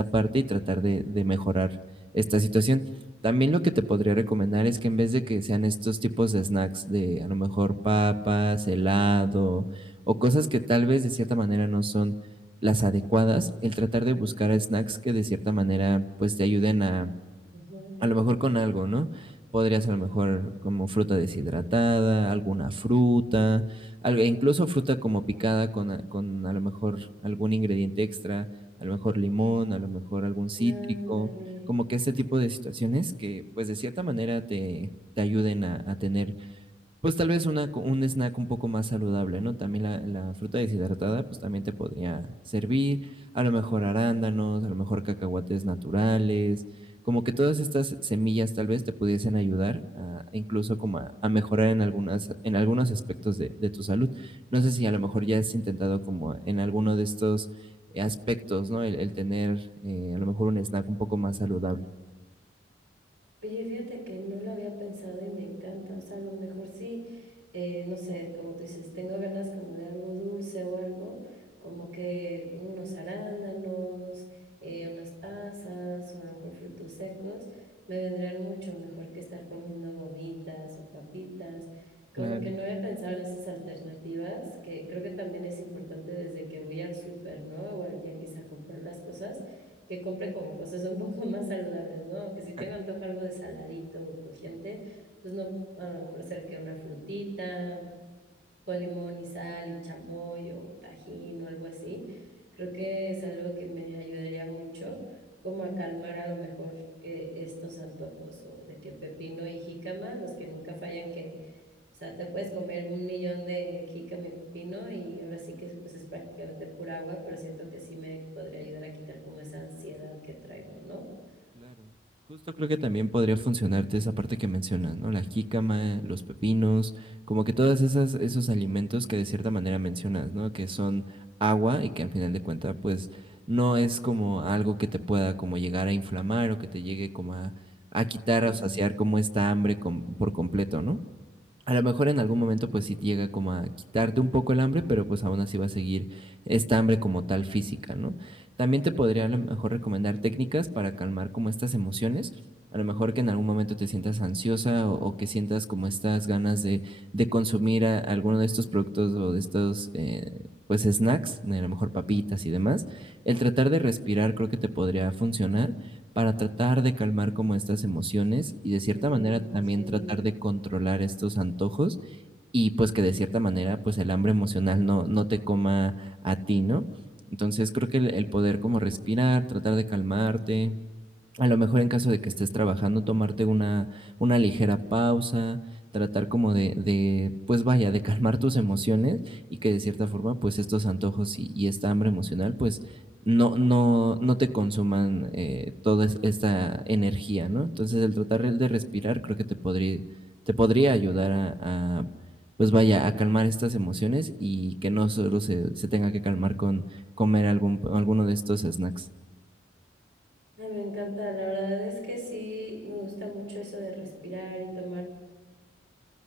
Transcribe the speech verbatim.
parte y tratar de de mejorar esta situación. También lo que te podría recomendar es que en vez de que sean estos tipos de snacks de a lo mejor papas, helado o cosas que tal vez de cierta manera no son las adecuadas, el tratar de buscar snacks que de cierta manera pues te ayuden a a lo mejor con algo, ¿no? Podrías a lo mejor como fruta deshidratada, alguna fruta, algo, incluso fruta como picada con a, con a lo mejor algún ingrediente extra, a lo mejor limón, a lo mejor algún Mm, cítrico, okey. como que este tipo de situaciones que pues de cierta manera te, te ayuden a, a tener pues tal vez una, co- un snack un poco más saludable, ¿no? También la, la fruta deshidratada pues también te podría servir, a lo mejor arándanos, a lo mejor cacahuates naturales, como que todas estas semillas tal vez te pudiesen ayudar a, incluso como a, a mejorar en algunas, en algunos aspectos de, de tu salud. No sé si a lo mejor ya has intentado como en alguno de estos aspectos, ¿no? El, el tener eh, a lo mejor un snack un poco más saludable. Oye, fíjate que no lo había pensado y me encanta. O sea, a lo mejor sí, eh, no sé, como tú dices, tengo ganas como de algo dulce o algo, como que unos arándanos, eh, unas pasas o algún frutos secos, me vendrían mucho mejor que estar comiendo gomitas o papitas. Como que Claro. no había pensado en esas alternativas, que creo que también es importante desde que voy al súper, ¿no? O al tianguis a comprar las cosas, que compre como cosas un poco más saludables, ¿no? Aunque si tengo antojo algo de saladito o crujiente, pues no, a lo mejor ser que una frutita con limón y sal y chamoy o tajín o algo así. Creo que es algo que me ayudaría mucho como a calmar a lo mejor eh, estos antojos o de que pepino y jícama, los que nunca fallan que, o sea, te puedes comer un millón de jícama y pepino y ahora sí que pues es prácticamente pura agua, pero siento que sí me podría ayudar a quitar como esa ansiedad que traigo, ¿no? Claro. Justo creo que también podría funcionarte esa parte que mencionas, ¿no? La jícama, los pepinos, como que todos esas, esos alimentos que de cierta manera mencionas, ¿no? Que son agua y que al final de cuentas, pues, no es como algo que te pueda como llegar a inflamar o que te llegue como a, a quitar o saciar como esta hambre com- por completo, ¿no? A lo mejor en algún momento pues sí llega como a quitarte un poco el hambre, pero pues aún así va a seguir esta hambre como tal física, ¿no? También te podría a lo mejor recomendar técnicas para calmar como estas emociones. A lo mejor que en algún momento te sientas ansiosa o, o que sientas como estas ganas de, de consumir a- alguno de estos productos o de estos eh, pues snacks, a lo mejor papitas y demás. El tratar de respirar creo que te podría funcionar para tratar de calmar como estas emociones y de cierta manera Mm, también tratar sí. de controlar estos antojos y pues que de cierta manera pues el hambre emocional no, no te coma a ti, ¿no? Entonces creo que el, el poder como respirar, tratar de calmarte, a lo mejor en caso de que estés trabajando, tomarte una, una ligera pausa, tratar como de, de, pues vaya, de calmar tus emociones y que de cierta forma pues estos antojos y, y esta hambre emocional pues no, no, no te consuman eh, toda es- esta energía, ¿no? Entonces el tratar de respirar creo que te podría, te podría ayudar a, a, pues vaya, a calmar estas emociones y que no solo se, se tenga que calmar con comer algún, alguno de estos snacks. Ay, me encanta, la verdad es que sí, me gusta mucho eso de respirar y tomar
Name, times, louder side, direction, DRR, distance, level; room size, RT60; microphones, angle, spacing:
voice 1, 0.0-1.7 2.1-2.8 3.2-12.1 12.6-17.1 18.0-28.5 28.8-30.7 31.1-31.3 31.7-34.9 35.2-36.3 37.0-42.3 42.5-43.0 43.3-46.6 47.1-57.4 57.9-61.8 82.2-82.5 121.6-121.7 122.3-131.0 131.4-133.1 133.5-137.5 137.9-141.0 141.7-152.3 152.7-160.3 160.7-165.7 166.2-171.9 172.5-176.8 177.4-180.7 181.4-185.6 185.9-192.8 193.3-199.4 199.6-200.0 200.5-202.1 202.6-206.8 207.2-209.0, right 1 dB, 30° right, 10 dB, 0.9 m, -26 dB
voice 2, 17.5-17.9 30.6-31.7 63.4-74.2 74.6-77.6 77.9-89.4 89.9-95.0 95.2-95.5 95.8-97.8 98.7-102.2 102.6-105.0 105.4-111.3 112.0-121.1 138.4-138.7 168.9-170.2 210.6-215.0, right 1 dB, 80° right, 2 dB, 6.6 m, -37 dB
29.0 x 15.0 x 9.9 m, 1.3 s
head